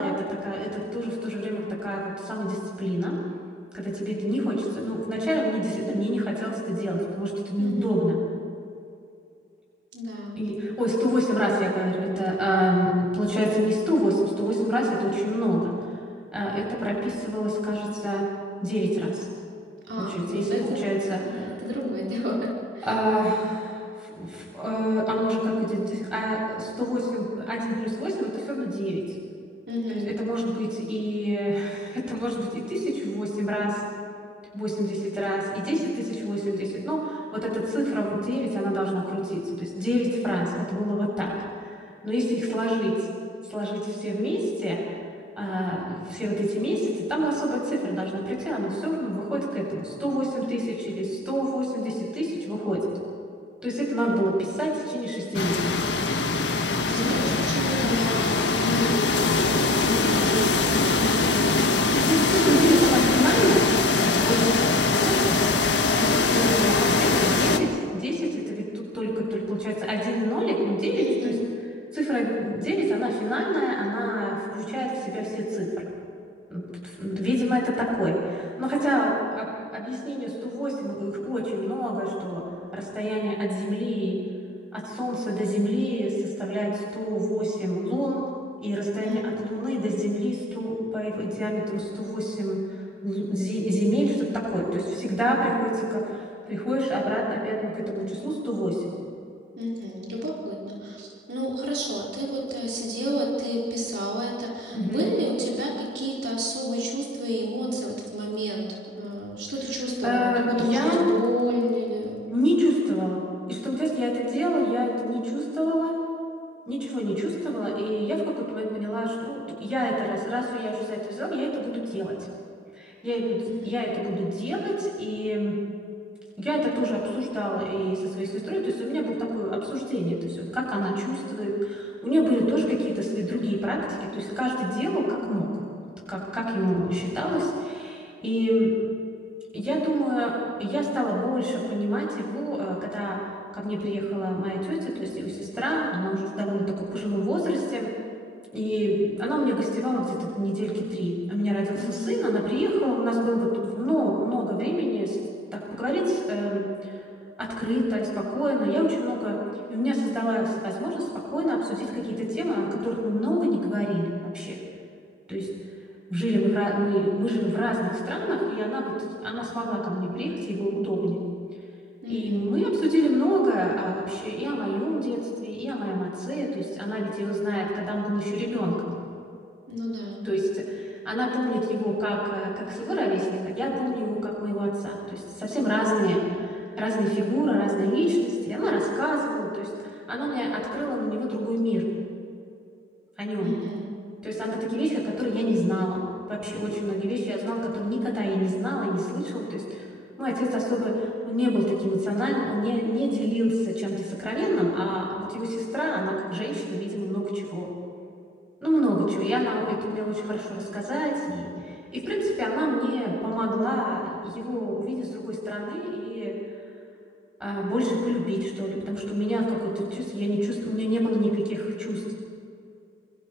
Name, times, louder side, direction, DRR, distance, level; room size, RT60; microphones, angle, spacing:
voice 1, 0.0-3.2 3.7-8.2 10.4-15.7 16.3-18.3 18.6-19.3 20.0-21.5 22.9-29.0 29.9-33.8 34.5-41.8 42.0-43.0 43.5-44.9 45.4-52.8 53.6-55.8 62.1-65.4 66.1-71.3 71.9-75.7 76.5-82.4 82.7-84.2 84.7-88.2 88.6-92.7 93.0-98.8 104.7-105.1 110.0-111.0 112.3-116.0 116.7-122.2 122.8-125.6 126.4-135.5 136.1-138.7 139.5-143.2 143.5-147.9 148.5-155.2 155.5-157.0 157.4-159.4 159.7-164.6 165.3-165.5 166.1-171.2 172.1-178.9 180.2-189.7 190.1-191.9 193.2-193.5 194.2-199.8 200.2-207.7 208.6-211.5 211.9-216.3 217.4-222.0, equal, 5° right, -4 dB, 7.9 m, -27 dB
voice 2, 7.6-8.1 9.9-10.4 19.9-20.6 21.2-22.9 29.7-30.2 56.5-63.1 65.9-66.7 67.0-67.6 70.9-71.5 89.0-89.5 99.6-112.3 123.5-123.8 151.7-152.1 172.0-172.6 179.7-180.3 193.4-193.9, equal, 70° right, -3 dB, 4.2 m, -30 dB
sound 1, 55.3-67.6, left 3 dB, 85° left, 1.6 m, -22 dB
27.0 x 25.5 x 4.6 m, 2.5 s
head